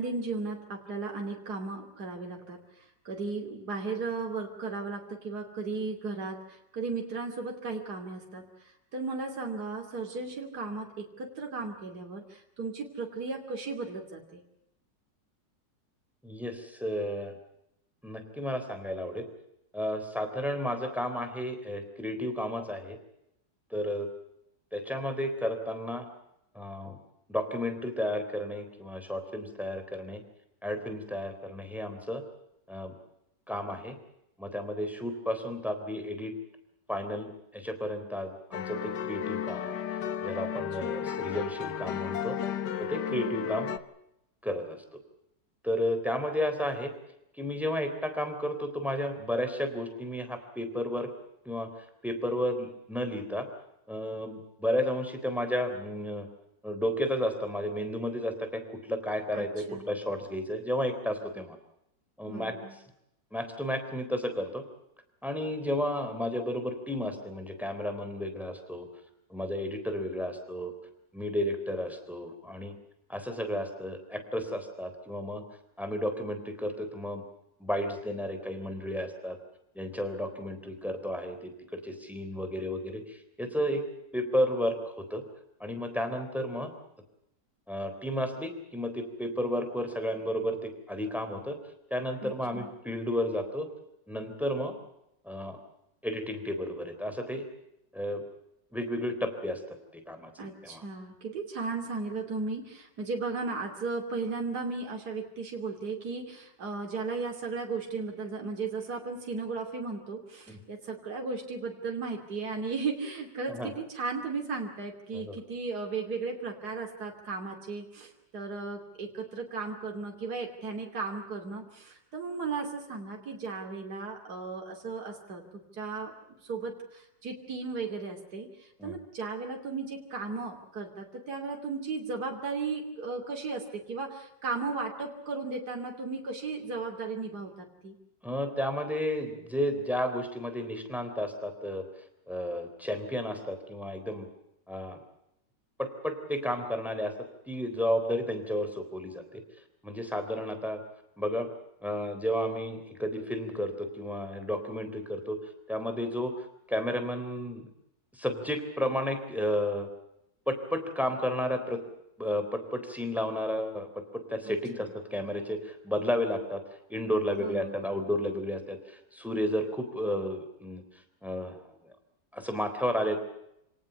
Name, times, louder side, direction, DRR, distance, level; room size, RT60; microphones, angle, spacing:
voice 1, 0.0-2.6 3.0-6.5 6.7-8.4 8.9-14.4 40.5-41.0 43.1-43.5 59.3-59.9 62.3-62.8 92.2-92.7 100.4-125.4 125.7-126.1 126.4-128.5 128.8-137.9 164.4-164.5 167.4-168.0, right 4 dB, 60° right, 1 dB, 3.3 m, -35 dB
voice 2, 16.2-17.3 18.0-19.3 19.7-23.0 23.7-24.1 24.7-26.1 26.6-27.0 27.3-30.2 30.6-32.2 32.7-32.9 33.5-34.0 34.4-36.3 36.9-39.8 40.2-42.4 42.8-43.7 44.4-44.8 45.6-46.9 47.4-51.1 51.5-51.7 52.0-53.5 53.9-56.3 56.6-58.6 58.9-61.6 62.2-62.5 63.3-64.6 65.2-68.9 69.3-70.7 71.1-72.7 73.1-75.4 75.8-77.2 77.6-79.4 79.8-83.8 84.1-85.2 85.6-86.8 87.7-91.6 91.9-93.7 94.1-94.8 95.3-95.6 96.0-97.5 97.9-98.2 98.7-99.6 100.1-100.9 110.5-110.6 113.5-113.7 115.1-115.4 128.8-129.0 138.2-141.8 142.3-144.3 144.7-145.0 145.8-147.1 147.5-149.4 149.8-150.8 151.2-151.5 151.8-155.4 155.7-156.3 156.7-157.7 158.1-159.9 160.5-161.8 162.2-163.9 164.1-166.6 166.9-170.8 171.2-171.6 172.3-173.2, equal, ahead, 7 dB, 3.5 m, -32 dB
sound 1, 38.5-43.8, left 9 dB, 70° left, 1.6 m, -33 dB
28.5 x 18.5 x 6.9 m, 0.82 s
omnidirectional pair, 1.9 m